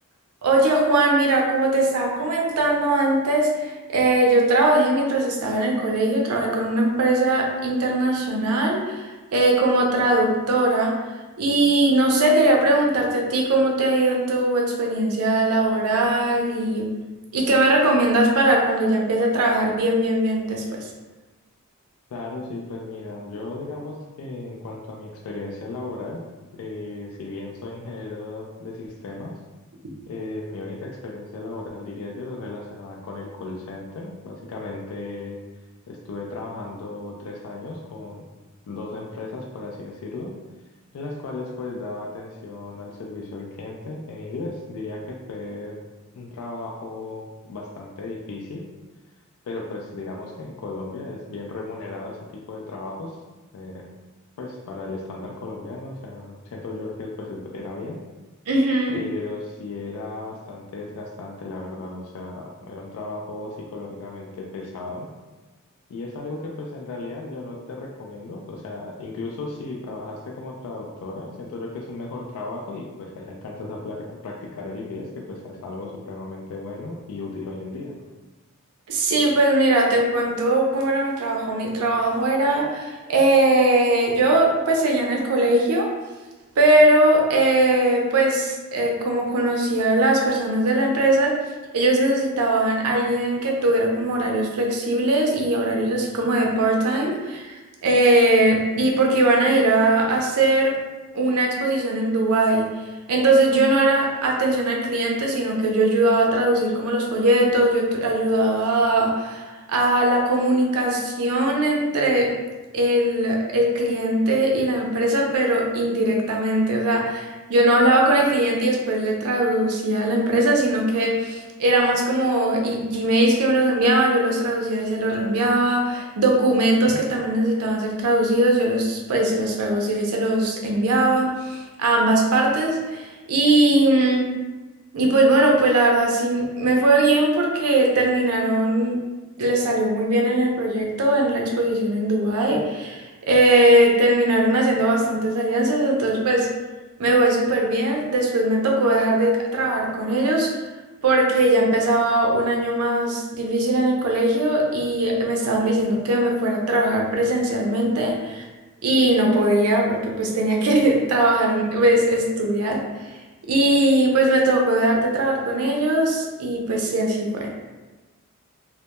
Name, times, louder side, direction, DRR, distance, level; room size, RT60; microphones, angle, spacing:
voice 1, 0.4-11.0 11.4-16.9 17.3-20.6 58.5-59.0 78.9-85.9 86.6-91.4 91.7-100.8 101.1-102.7 103.1-112.3 112.7-134.3 134.9-139.0 139.4-146.5 147.0-150.5 151.0-158.4 158.8-162.8 163.5-167.5, right 1 dB, 85° right, 0 dB, 0.5 m, -20 dB
voice 2, 22.1-26.2 26.5-29.4 30.1-35.4 35.9-38.2 38.7-40.4 40.9-45.8 46.1-48.7 49.4-53.2 53.5-53.9 54.4-58.0 58.9-65.1 65.9-77.9, left 2 dB, 70° left, 0 dB, 0.3 m, -35 dB
2.1 x 2.1 x 2.8 m, 1.2 s
head